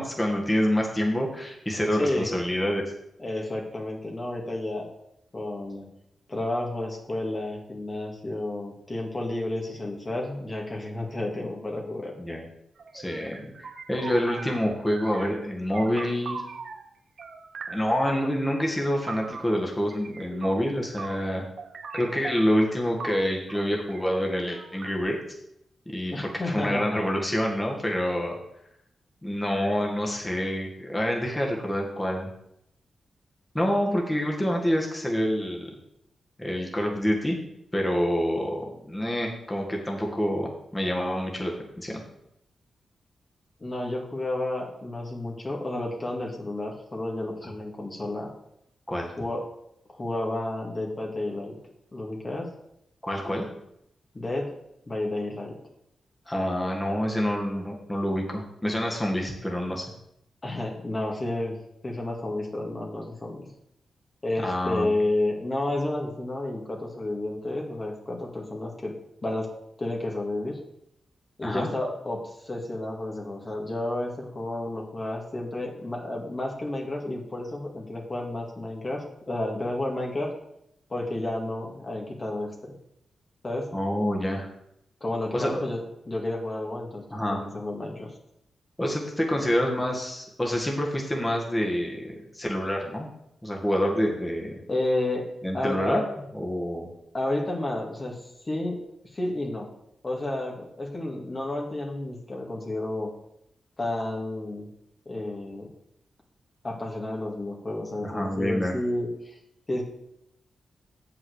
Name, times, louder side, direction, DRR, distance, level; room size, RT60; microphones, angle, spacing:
voice 1, 0.0-2.8 12.2-12.4 12.9-16.4 17.7-21.5 21.9-25.2 25.9-28.4 29.2-32.3 33.5-35.7 36.4-37.4 37.7-42.0 48.9-49.1 53.0-53.5 56.3-59.9 64.4-64.9 71.4-71.7 83.7-84.5 85.3-85.7 87.1-87.4 88.8-93.1 93.4-94.5 95.4-96.0 96.3-96.9 108.0-108.7, equal, 15° left, 0 dB, 1.9 m, -27 dB
voice 2, 1.8-2.3 3.2-4.9 5.3-5.9 6.3-12.2 26.1-27.1 43.6-48.3 49.2-49.4 50.0-51.6 51.9-52.5 54.1-54.5 54.9-55.5 60.4-61.6 61.8-63.5 64.2-68.9 69.2-69.5 69.8-70.6 71.4-80.3 80.9-82.7 83.4-83.7 85.0-87.0 87.3-88.1 94.7-95.3 95.5-96.1 97.1-98.8 99.1-99.7 100.0-103.1 103.8-104.7 105.1-105.7 106.6-109.3 109.7-109.8, left 1 dB, 35° left, -1 dB, 2.0 m, -31 dB
sound 1, 12.8-14.7 14.9-15.5 15.7-16.9 17.2-18.2 18.6-21.3 21.6-22.7 23.0-25.0, right 5 dB, 65° right, 0.9 m, -41 dB
7.4 x 5.8 x 6.5 m, 0.79 s
cardioid pair, 55°, 0 cm